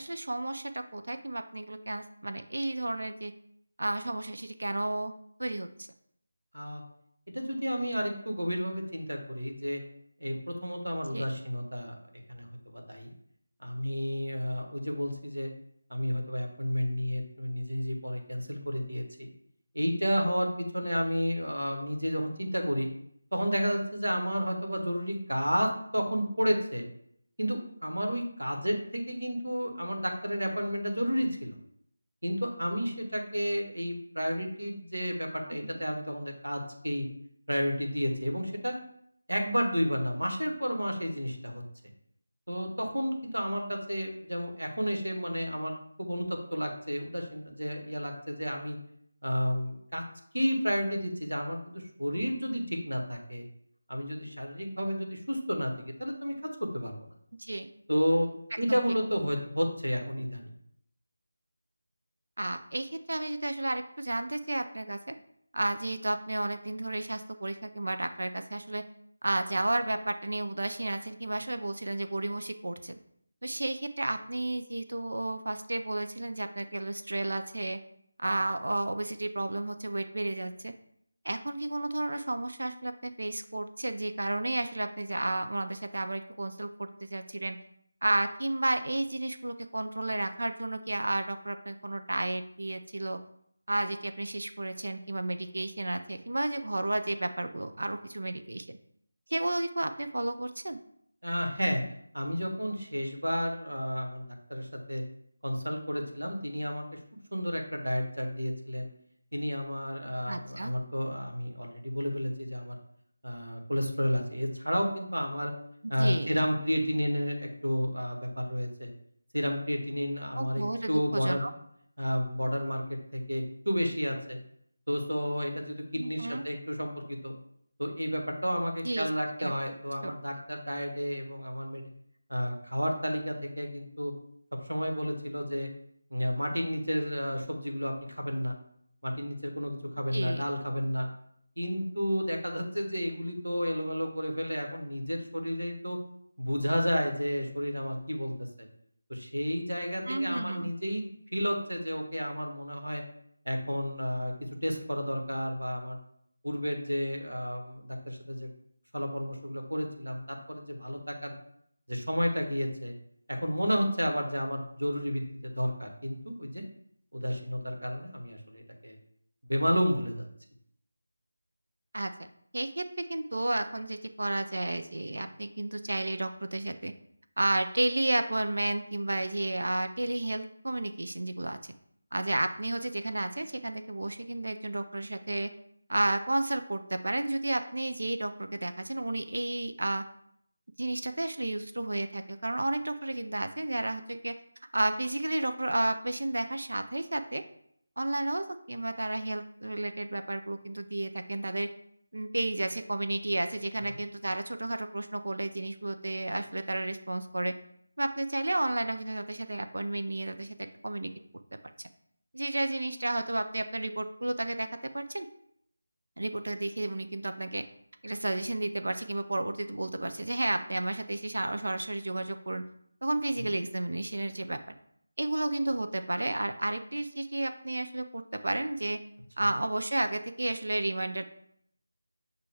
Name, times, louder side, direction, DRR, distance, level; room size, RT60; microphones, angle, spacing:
voice 1, 0.0-3.3 3.8-5.1 5.4-5.9 11.1-11.2 35.5-35.6 57.4-57.7 58.7-58.8 62.4-65.0 65.5-68.8 69.2-73.0 73.4-77.8 78.2-80.7 81.2-87.6 88.0-93.2 93.7-98.8 99.3-100.8 110.3-110.7 115.8-116.3 120.4-121.5 126.0-126.4 128.8-129.1 129.4-129.5 130.0-130.1 140.1-140.4 150.1-150.7 171.9-172.1 172.5-176.9 177.4-181.6 182.1-185.5 185.9-190.0 190.8-194.3 194.7-197.4 198.0-201.7 202.1-207.5 208.0-210.6 210.8-211.1 212.3-214.7 214.9-215.3 216.2-217.6 218.0-222.6 223.0-224.6 225.2-229.0 229.4-231.2, right 2 dB, 70° right, 8 dB, 0.4 m, -32 dB
voice 2, 7.3-9.8 10.2-11.9 12.3-13.1 13.6-15.5 15.9-19.3 19.7-22.9 23.3-26.9 27.4-31.6 32.2-37.1 37.5-38.7 39.3-41.6 42.5-48.8 49.2-50.0 50.3-53.5 53.9-57.1 57.9-60.5 101.2-101.8 102.1-105.0 105.4-107.0 107.3-108.9 109.3-112.7 113.2-115.5 115.9-118.9 119.3-121.5 122.0-124.4 124.9-127.3 127.8-131.9 132.3-134.1 134.7-135.7 136.1-138.5 139.0-141.1 141.6-146.0 146.4-148.7 149.1-151.0 151.3-153.0 153.5-154.3 154.6-156.0 156.4-158.5 158.9-161.4 161.9-162.9 163.3-166.6 167.1-169.0 169.4-170.2 203.9-204.0 223.4-223.5, equal, 90° right, 3 dB, 1.1 m, -31 dB
6.6 x 2.2 x 3.4 m, 0.68 s
figure-of-eight pair, 165°, 0 cm